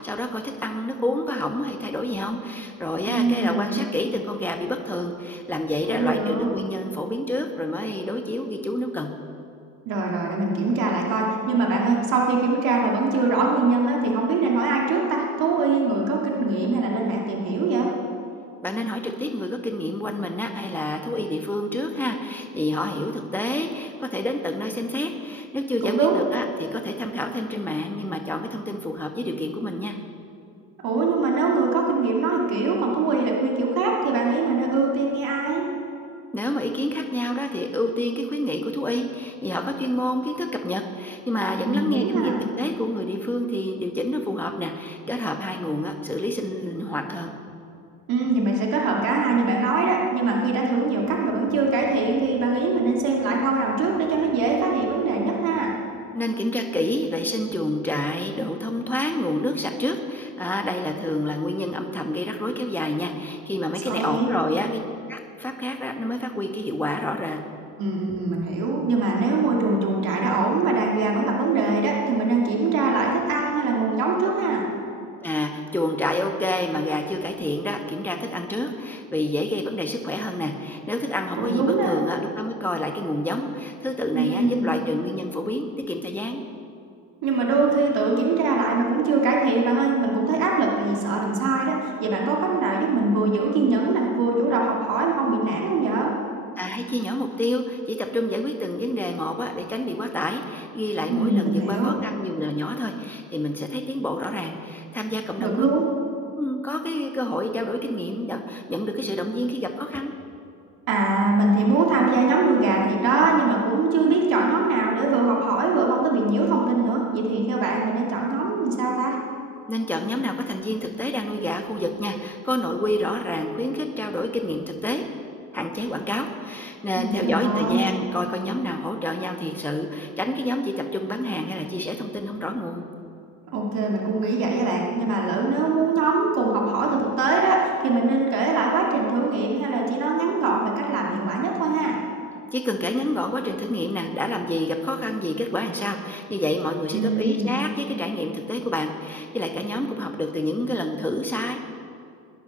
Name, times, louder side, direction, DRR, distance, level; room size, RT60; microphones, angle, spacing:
voice 1, 0.0-9.1 18.6-30.0 36.3-47.3 56.1-64.7 65.1-67.4 75.2-86.4 96.6-105.7 106.4-110.1 119.7-125.0 125.5-132.8 142.5-151.6, left 1 dB, 5° left, 3 dB, 1.6 m, -28 dB
voice 2, 3.1-3.8 5.9-6.5 9.9-17.9 25.8-26.3 30.8-35.7 41.7-42.4 48.1-55.8 63.9-64.3 67.8-74.6 81.3-81.9 84.1-84.7 87.2-96.1 101.1-101.9 105.4-105.9 110.9-119.2 126.9-127.9 133.5-142.0 146.9-147.5, right 3 dB, 65° right, -1 dB, 2.4 m, -22 dB
21.5 x 10.5 x 4.2 m, 2.4 s
supercardioid pair, 75°, 37 cm